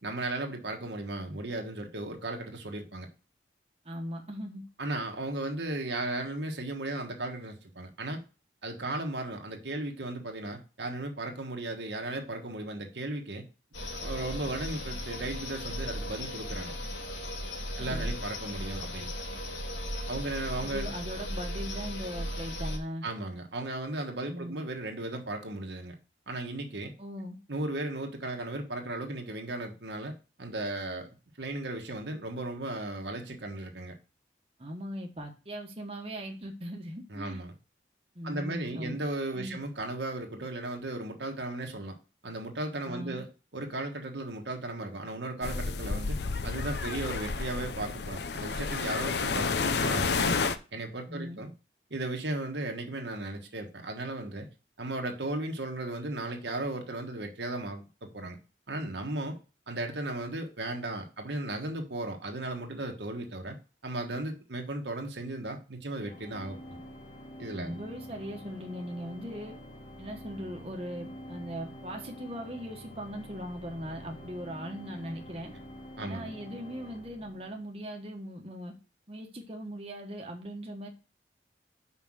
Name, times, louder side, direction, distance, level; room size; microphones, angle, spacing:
voice 1, 0.0-3.1 4.8-8.2 8.6-13.4 14.0-16.7 17.8-19.1 20.1-20.9 23.0-25.9 26.3-26.9 27.5-31.1 31.4-33.9 37.1-37.5 38.2-42.0 42.2-43.3 43.5-46.2 46.4-50.4 50.7-51.5 51.9-54.5 54.8-58.4 58.7-59.4 59.7-63.6 63.8-66.6 67.4-67.8 76.0-76.3, right 2 dB, 75° right, 1.4 m, -36 dB
voice 2, 3.8-4.6 17.8-18.1 20.6-23.0 24.3-24.6 27.0-27.4 34.6-37.4 38.1-39.0 39.3-39.6 42.8-43.2 51.1-51.4 67.5-69.5 70.0-75.5 76.0-78.7 79.1-80.9, equal, 30° right, 1.2 m, -39 dB
sound 1, 13.7-22.8, equal, 85° left, 2.2 m, -36 dB
sound 2, 45.4-50.6, left 4 dB, 65° left, 0.6 m, -30 dB
Organ, 66.0-77.8, equal, 45° left, 2.2 m, -47 dB
5.7 x 5.1 x 6.3 m
head